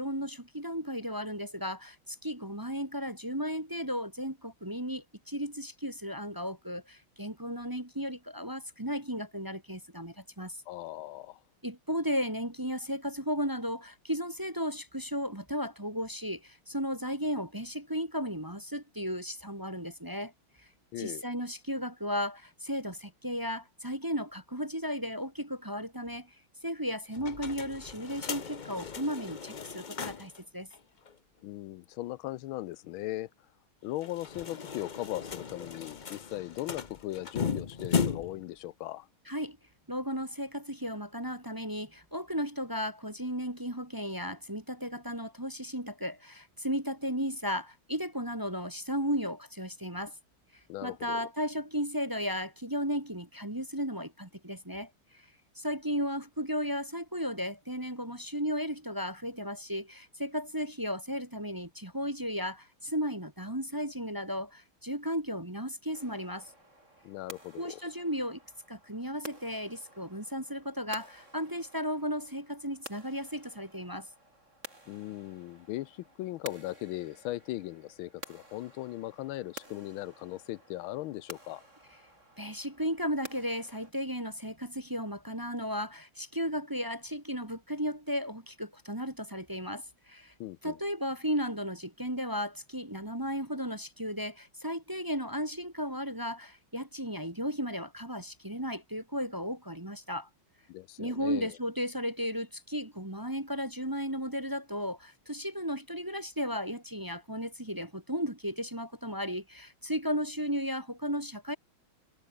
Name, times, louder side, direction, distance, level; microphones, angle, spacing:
voice 1, 0.0-10.6 11.6-20.3 20.6-20.7 21.0-26.3 26.6-30.7 39.3-39.6 39.9-50.1 50.8-55.3 55.5-66.5 67.6-68.4 68.7-74.1 82.4-90.3 90.6-100.3 101.0-111.6, equal, 10° right, 1.4 m, -35 dB
voice 2, 10.7-11.4 20.9-21.2 31.4-33.3 33.8-39.1 50.7-51.2 67.0-67.8 74.9-81.6 90.4-90.8 100.7-101.5, left 16 dB, 85° left, 1.5 m, -38 dB
sound 1, 27.1-30.4 30.7-30.8 31.1-31.2 33.9-38.5, left 6 dB, 50° left, 0.5 m, -36 dB
sound 2, 65.9-83.9, right 1 dB, 35° right, 7.7 m, -52 dB
omnidirectional pair, 2.2 m